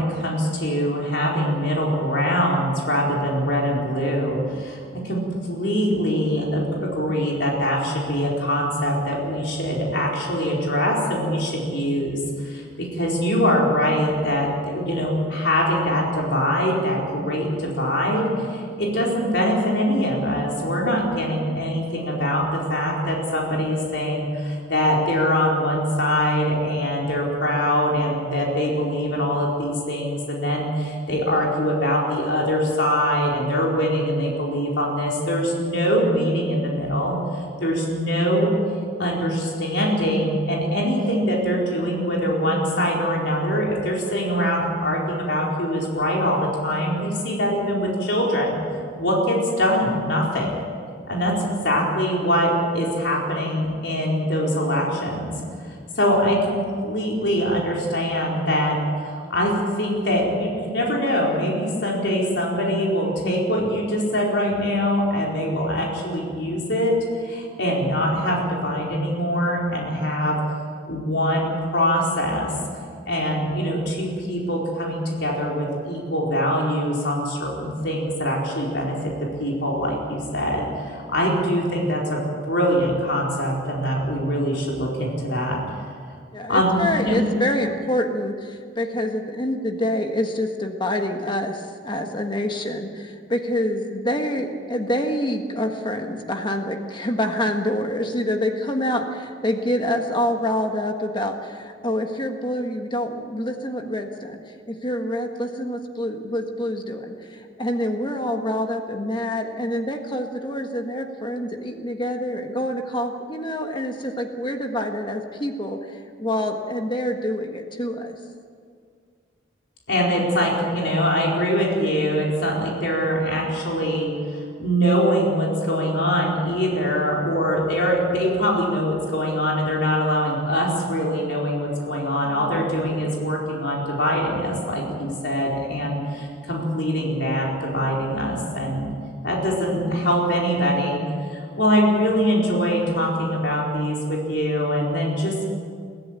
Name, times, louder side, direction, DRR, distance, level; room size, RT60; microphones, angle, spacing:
voice 1, 0.0-12.2 12.4-37.2 37.6-38.5 39.0-48.6 49.0-50.5 51.1-55.3 56.0-67.0 67.2-70.4 70.9-72.5 73.1-78.9 79.4-85.6 86.5-87.2 119.9-138.8 139.2-141.0 141.3-145.5, equal, 70° left, -2 dB, 4.6 m, -23 dB
voice 2, 86.3-118.1 132.2-132.7 134.9-135.2, left 1 dB, 25° left, 4 dB, 1.5 m, -26 dB
22.5 x 15.5 x 9.0 m, 2.1 s
head